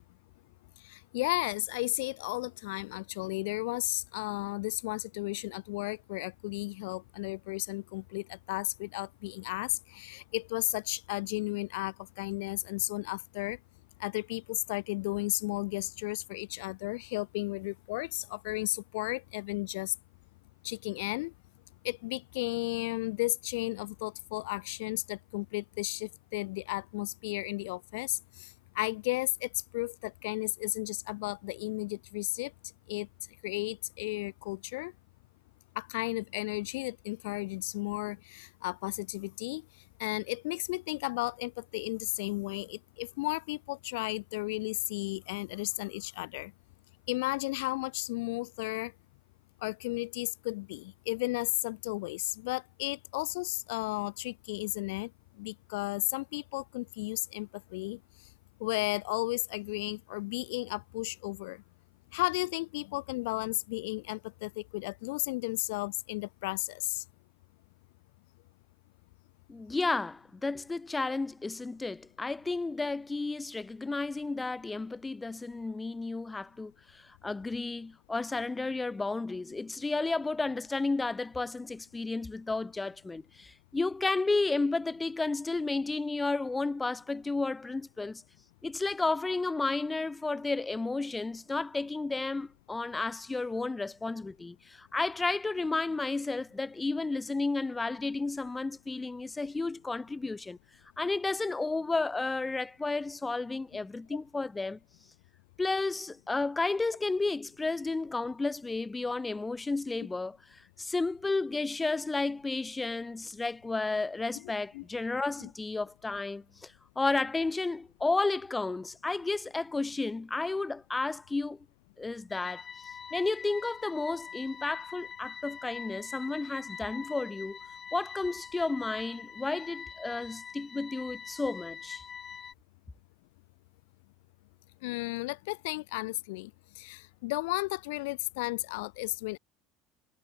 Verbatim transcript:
Yes, I see it all the time actually. There was uh this one situation at work where a colleague helped another person complete a task without being asked. It was such a genuine act of kindness, and soon after, other people started doing small gestures for each other, helping with reports, offering support, even just checking in. It became this chain of thoughtful actions that completely shifted the atmosphere in the office. I guess it's proof that kindness isn't just about the immediate receipt, it creates a culture, a kind of energy that encourages more uh, positivity. And it makes me think about empathy in the same way. It, if more people tried to really see and understand each other, imagine how much smoother our communities could be, even as subtle ways. But it also uh, tricky, isn't it? Because some people confuse empathy with always agreeing or being a pushover. How do you think people can balance being empathetic without losing themselves in the process? Yeah, that's the challenge, isn't it? I think the key is recognizing that empathy doesn't mean you have to agree or surrender your boundaries. It's really about understanding the other person's experience without judgment. You can be empathetic and still maintain your own perspective or principles. It's like offering a minor for their emotions, not taking them on as your own responsibility. I try to remind myself that even listening and validating someone's feeling is a huge contribution, and it doesn't over uh, require solving everything for them. Plus, uh, kindness can be expressed in countless ways beyond emotions labor. Simple gestures like patience, requ- respect, generosity of time, or attention, all it counts. I guess a question I would ask you is that when you think of the most impactful act of kindness someone has done for you, what comes to your mind? Why did uh, stick with you so much? Mm, let me think honestly. The one that really stands out is when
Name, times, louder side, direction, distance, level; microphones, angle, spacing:
voice 1, 0.8-13.6 14.0-19.9 20.6-21.3 21.8-32.5 32.9-33.1 33.4-34.9 35.7-39.6 40.0-46.5 47.1-48.9 49.6-55.1 55.4-58.3 58.6-61.6 62.1-67.0 114.7-114.8 115.4-115.5 134.8-139.4, left 23 dB, 65° left, 1.2 m, -34 dB
voice 2, 69.5-88.2 88.6-100.6 101.0-104.8 105.6-121.6 122.0-122.6 123.1-127.6 127.9-132.0, left 3 dB, 15° left, 2.6 m, -32 dB
sound 1, 122.3-132.5, left 7 dB, 35° left, 4.4 m, -44 dB
figure-of-eight pair, 65°, 0 cm